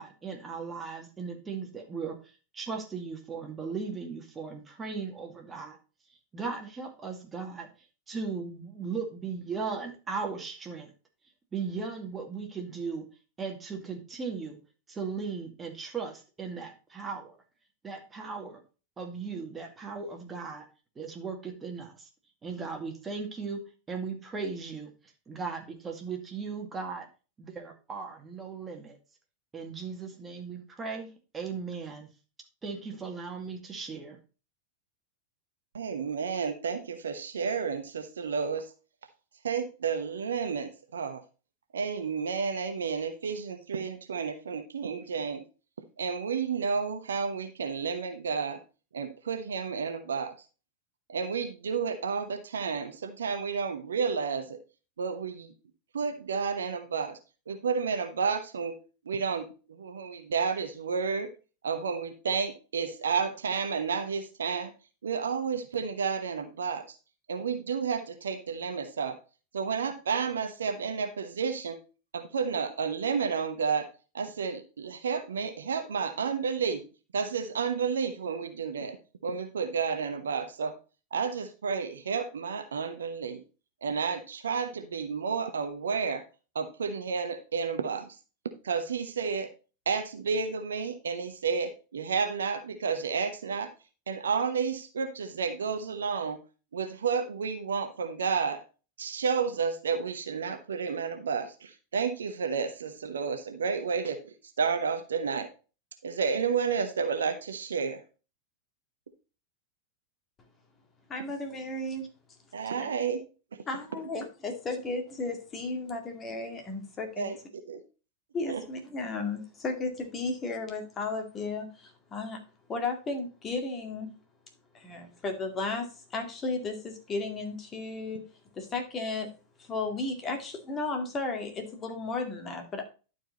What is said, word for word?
in our lives and the things that we're trusting you for and believing you for and praying over, God. God, help us, God, to look beyond our strength, beyond what we can do, and to continue to lean and trust in that power, that power of you, that power of God that's worketh in us. And God, we thank you and we praise you, God, because with you, God, there are no limits. In Jesus' name we pray. Amen. Thank you for allowing me to share. Amen. Thank you for sharing, Sister Lois. Take the limits off. Amen. Amen. Ephesians three and twenty from the King James. And we know how we can limit God and put him in a box. And we do it all the time. Sometimes we don't realize it, but we put God in a box. We put him in a box when we don't, when we doubt his word, or when we think it's our time and not his time. We're always putting God in a box, and we do have to take the limits off. So when I find myself in that position of putting a, a limit on God, I said, help me, help my unbelief, because it's unbelief when we do that, when we put God in a box. So I just pray, help my unbelief. And I try to be more aware of putting him in a box, because he said, ask big of me, and he said, you have not because you ask not. And all these scriptures that goes along with what we want from God shows us that we should not put him in a box. Thank you for that, Sister Lois. A great way to start off the night. Is there anyone else that would like to share? Hi, Mother Mary. Hi. Hi. It's so good to see you, Mother Mary, and so good to yes, ma'am. So good to be here with all of you. Uh, what I've been getting uh, for the last, actually, this is getting into the second full week. Actually, no, I'm sorry. It's a little more than that, but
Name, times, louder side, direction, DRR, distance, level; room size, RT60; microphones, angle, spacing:
voice 1, 0.0-2.2 2.5-5.8 6.3-7.7 8.1-10.9 11.5-13.1 13.4-14.6 14.9-17.4 17.8-18.6 19.0-20.7 21.0-22.1 22.4-24.9 25.3-27.1 27.4-29.0 29.5-31.1 31.3-32.1 32.6-34.2, right 5 dB, 15° right, 3 dB, 2.2 m, -37 dB
voice 2, 35.7-38.7 39.4-41.2 41.7-45.4 46.0-48.6 48.9-50.4 51.1-54.6 55.0-55.5 55.9-57.2 57.5-58.8 59.0-61.3 61.6-64.7 65.0-67.0 67.3-69.2 69.5-71.8 72.1-73.9 74.1-76.8 77.1-79.0 79.2-80.8 81.1-83.4 83.8-86.2 86.5-88.2 88.6-89.5 89.9-93.7 94.1-96.4 96.7-98.6 99.0-105.5 106.0-108.0 112.5-113.2 113.5-113.6 117.2-117.8 118.5-118.6, right 5 dB, 65° right, 8 dB, 1.0 m, -31 dB
voice 3, 111.1-112.1 113.7-117.3 118.3-122.4 122.7-124.1 124.7-128.2 128.5-129.3 129.6-132.8, left 3 dB, 25° left, 4 dB, 2.1 m, -34 dB
11.5 x 4.8 x 4.0 m, 0.34 s
figure-of-eight pair, 90°, 0 cm